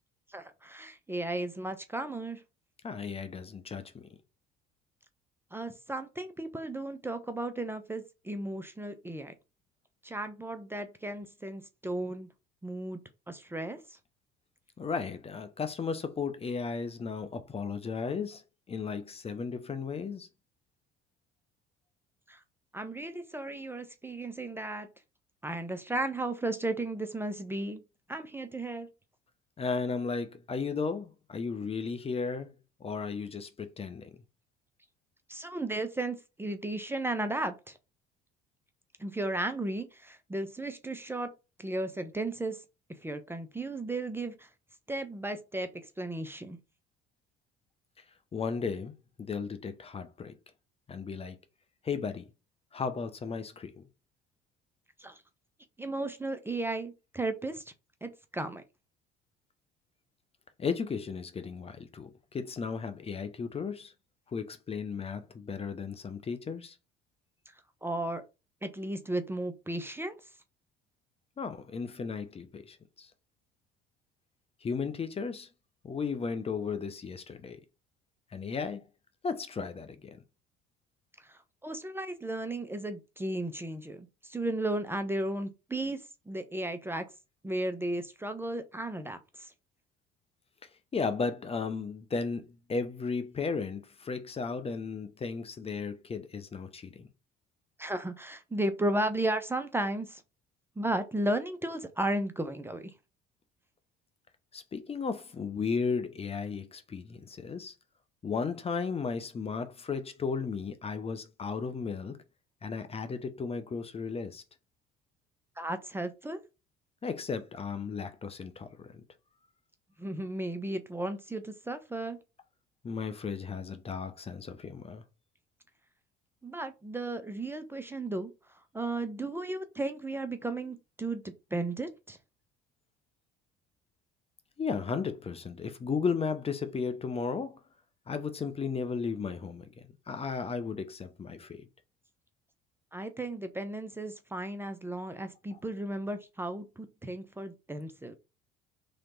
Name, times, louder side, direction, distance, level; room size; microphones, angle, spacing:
voice 1, 0.3-2.4 5.5-9.3 10.0-12.3 12.6-13.0 13.3-14.0 22.3-22.4 22.7-24.9 25.4-27.8 28.1-28.9 35.3-37.8 39.0-41.3 41.6-42.6 43.0-44.5 44.9-46.6 55.0-55.2 55.8-57.6 58.0-58.6 67.8-68.2 68.6-70.2 81.2-87.1 87.4-89.5 97.8-100.2 100.8-102.9 115.6-116.4 120.0-122.2 126.4-128.3 128.7-131.2 131.5-132.2 142.9-148.1, right 2 dB, 10° right, 0.6 m, -35 dB
voice 2, 2.8-4.1 14.8-18.4 18.7-20.3 29.6-32.5 32.8-34.1 48.3-50.3 50.9-51.4 51.8-52.3 52.7-53.8 60.6-63.9 64.3-66.8 71.4-73.1 74.6-75.5 75.8-77.6 78.3-78.8 79.2-80.2 90.9-97.1 104.5-107.7 108.2-112.2 112.6-114.4 117.0-119.0 122.8-125.0 134.6-137.6 138.1-141.7, left 5 dB, 30° left, 0.7 m, -35 dB
3.2 x 2.9 x 3.9 m
supercardioid pair, 75°, 21 cm